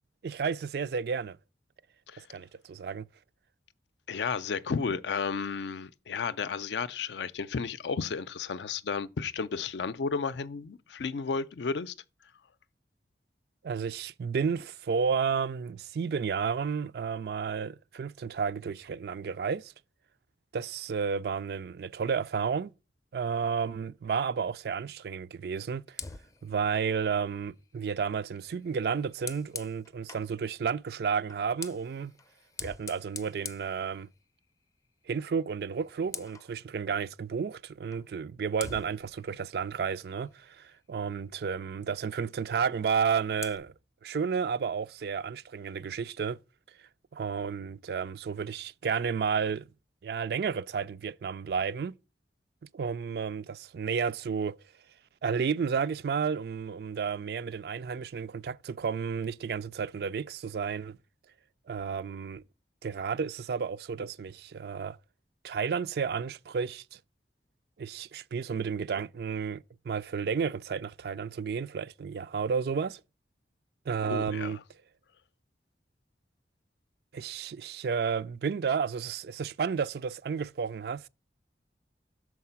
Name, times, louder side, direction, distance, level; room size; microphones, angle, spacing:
voice 1, 0.2-1.4 2.2-3.1 13.6-19.7 20.5-22.7 23.1-26.0 26.4-32.1 32.6-34.1 35.1-43.7 44.0-46.4 47.1-49.7 50.0-51.9 52.7-54.6 55.2-61.0 61.7-62.4 62.8-65.0 65.4-67.0 67.8-73.0 73.9-74.6 77.1-81.1, right 6 dB, 60° right, 0.3 m, -32 dB
voice 2, 4.1-11.9 74.1-74.6, left 5 dB, 80° left, 0.5 m, -33 dB
Fire, 25.9-30.3 31.2-34.5 34.8-35.1 35.4-36.5 37.9-38.1 38.6-40.9 42.8-43.6, left 5 dB, 20° left, 0.5 m, -46 dB
6.6 x 4.7 x 5.7 m
head